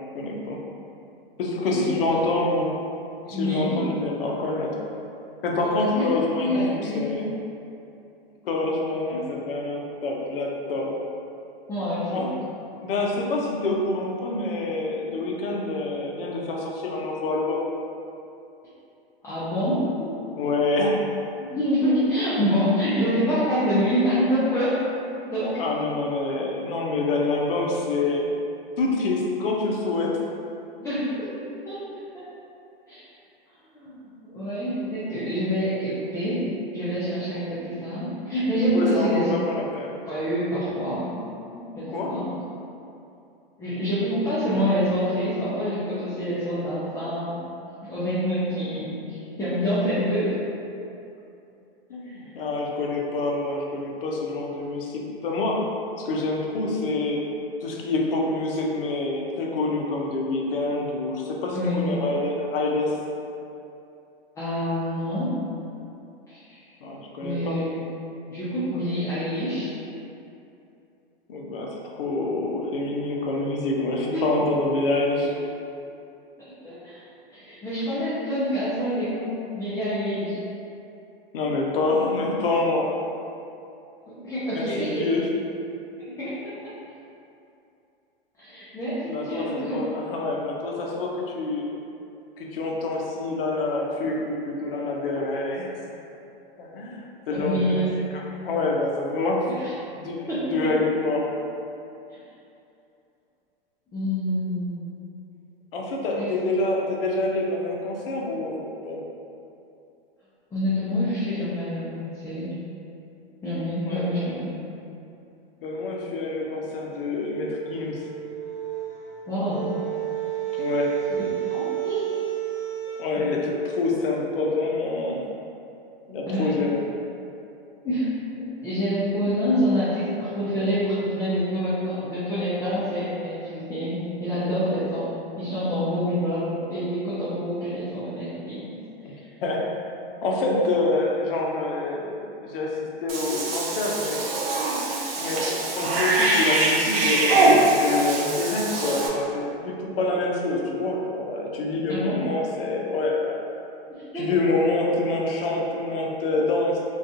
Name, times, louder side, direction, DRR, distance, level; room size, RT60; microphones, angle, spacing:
voice 1, 0.1-0.6 1.4-2.7 3.3-4.7 5.4-7.3 8.4-10.9 12.1-12.3 12.8-17.6 20.3-21.1 25.6-28.3 28.8-30.1 38.7-39.9 41.9-42.1 44.1-44.2 51.9-55.6 56.0-57.2 57.6-62.9 66.8-67.6 68.7-68.8 71.3-75.3 81.3-82.9 84.5-85.3 89.1-91.7 92.4-95.7 96.6-99.5 100.0-101.3 105.7-109.0 113.8-114.1 115.6-118.1 120.5-121.0 123.0-125.3 126.1-126.8 139.0-139.1 139.4-139.9 140.2-144.2 145.2-153.5 154.1-156.9, left 2 dB, 70° left, -1 dB, 0.5 m, -26 dB
voice 2, 3.2-3.8 5.8-7.2 11.7-12.3 19.2-20.1 21.4-24.7 25.2-25.6 30.8-31.3 31.6-31.8 32.1-32.2 32.9-33.0 33.7-36.4 36.7-39.3 40.0-41.1 41.5-42.4 43.6-47.4 47.8-50.3 52.0-52.2 61.5-62.0 64.4-65.4 66.3-66.6 67.2-67.8 68.3-69.7 74.1-74.2 76.6-77.0 77.3-80.4 84.1-85.1 86.0-86.3 88.4-89.7 97.4-98.0 99.6-99.7 100.3-100.7 103.9-104.9 106.2-106.3 110.5-112.5 113.4-114.5 119.3-119.7 121.1-122.0 123.2-123.3 126.3-126.6 127.8-128.1 128.6-135.1 135.4-138.7 139.2-139.3 151.9-152.2 153.9-154.3, equal, 10° left, -11 dB, 0.4 m, -26 dB
sound 1, 116.9-123.1, right 13 dB, 35° left, 1.2 m, -31 dB
Cat / Bathtub (filling or washing), 143.1-149.1, right 2 dB, 75° right, 0.5 m, -23 dB
2.3 x 2.3 x 2.5 m, 2.7 s
hypercardioid pair, 115°, 30 cm